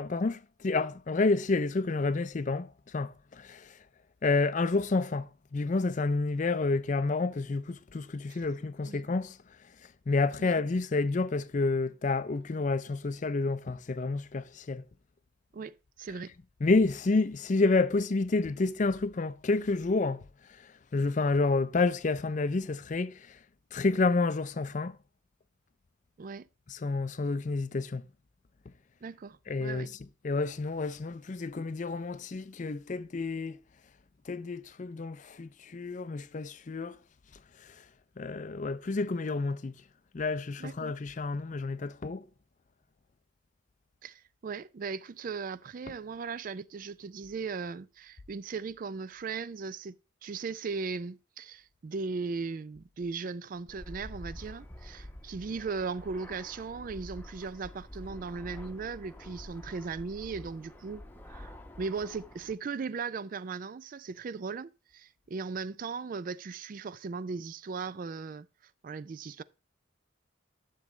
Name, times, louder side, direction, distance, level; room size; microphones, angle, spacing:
voice 1, 0.0-3.8 4.2-9.4 10.1-14.8 16.1-16.2 16.6-23.4 23.7-25.0 26.7-28.0 29.5-33.6 34.3-37.0 37.6-37.8 38.2-39.7 40.1-42.3 45.9-46.0, left 3 dB, 40° left, 0.4 m, -29 dB
voice 2, 15.5-16.3 26.2-26.5 29.0-29.9 40.6-40.9 44.0-69.4, right 4 dB, 45° right, 0.3 m, -38 dB
Fixed-wing aircraft airplane, 53.7-62.5, left 1 dB, 10° left, 0.8 m, -47 dB
12.0 x 7.3 x 3.2 m
head